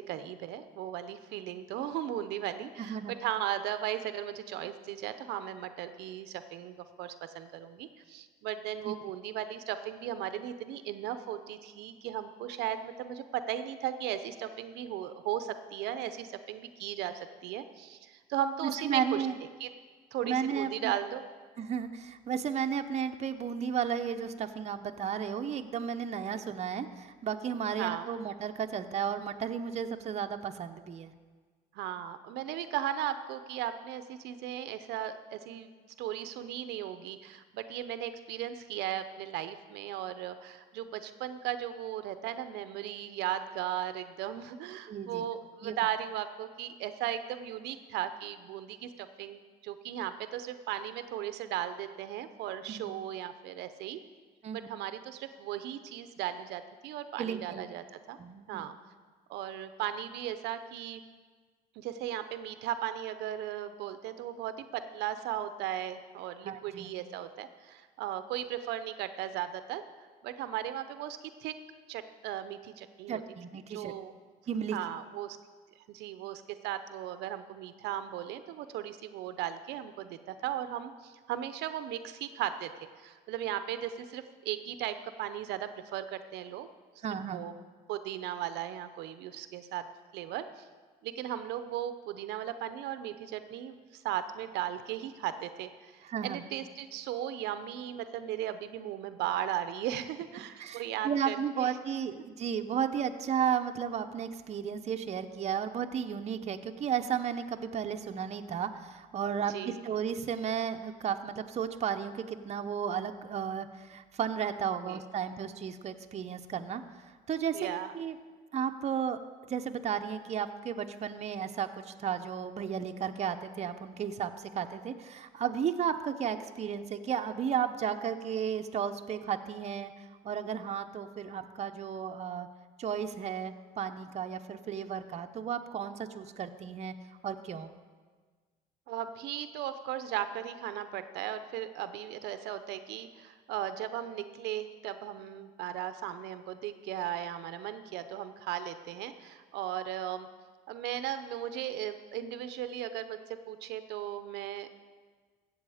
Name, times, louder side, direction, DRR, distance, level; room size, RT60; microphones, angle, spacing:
voice 1, 0.0-19.3 19.6-19.7 20.1-21.2 27.8-28.1 31.7-35.7 36.0-54.0 54.5-58.2 58.5-58.8 59.3-61.0 61.8-69.8 70.2-71.6 71.9-73.2 73.7-74.1 74.7-75.4 75.9-86.7 87.3-87.5 87.9-89.9 90.1-90.7 91.0-101.7 109.5-109.8 114.9-115.0 117.5-117.9 138.9-150.3 150.7-154.7, right 11 dB, 85° right, 11 dB, 0.6 m, -37 dB
voice 2, 2.8-3.1 8.8-8.9 18.6-19.4 20.2-20.9 21.6-31.1 44.9-45.2 45.6-45.7 52.7-52.9 54.4-54.7 57.2-57.7 58.2-58.7 66.4-66.9 73.1-73.9 74.5-74.8 87.0-87.4 96.0-96.4 100.6-116.8 117.3-117.7 117.9-118.1 118.5-119.2 119.5-132.5 132.8-136.9 137.2-137.7, right 8 dB, 40° right, 6 dB, 0.7 m, -34 dB
14.5 x 7.8 x 4.9 m, 1.5 s
cardioid pair, 110°, 17 cm